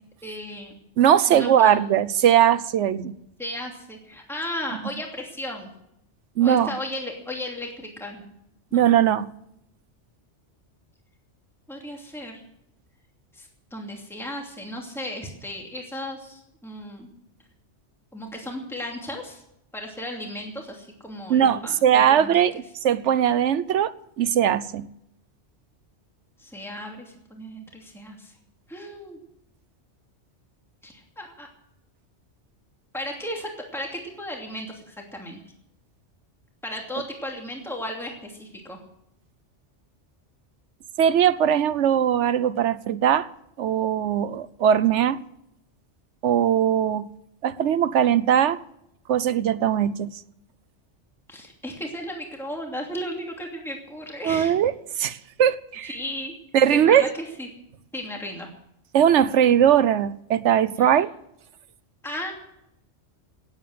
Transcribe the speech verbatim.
Eh, No se no, guarda, se hace allí. se hace. Ah, olla a presión. O esta No, olla, ele- olla eléctrica. no, no, no. Podría ser. Donde se hace, no sé, este, esas mm, como que son planchas para hacer alimentos, así como los, No, ba- se los abre, banquetes. se pone adentro y se hace. Se abre, se pone adentro y se hace. Ah, ah, ¿Para qué exacto, para qué tipo de alimentos exactamente? ¿Para todo tipo de alimento o algo en específico? Sería, por ejemplo, algo para fritar o hornear o hasta mismo calentar cosas que ya están hechas. Es que esa es la microondas, es lo único que se me ocurre. Pues, Sí, ¿te de verdad rindes? que sí. Sí, me rindo. Es una freidora, esta air fry. Ah,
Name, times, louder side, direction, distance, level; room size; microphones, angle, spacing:
voice 1, 0.2-0.7 1.3-1.8 3.4-5.7 6.4-8.2 8.7-8.9 11.7-12.4 13.3-17.1 18.1-19.4 19.7-22.4 26.4-28.3 28.7-29.2 30.8-31.5 32.9-35.4 36.6-38.8 51.3-54.5 55.8-56.3 56.7-57.1 57.4-57.5 57.9-58.5 60.8-61.0 62.0-62.3, left 1 dB, ahead, 2.7 m, -35 dB
voice 2, 1.0-3.1 6.4-6.7 8.7-9.3 21.3-24.9 41.0-43.3 43.6-45.2 46.2-47.1 47.4-48.6 49.1-50.1 54.2-54.7 55.0-55.9 56.5-57.1 58.9-61.1, right 9 dB, 80° right, 1.1 m, -20 dB
18.5 x 8.6 x 7.8 m
omnidirectional pair, 1.2 m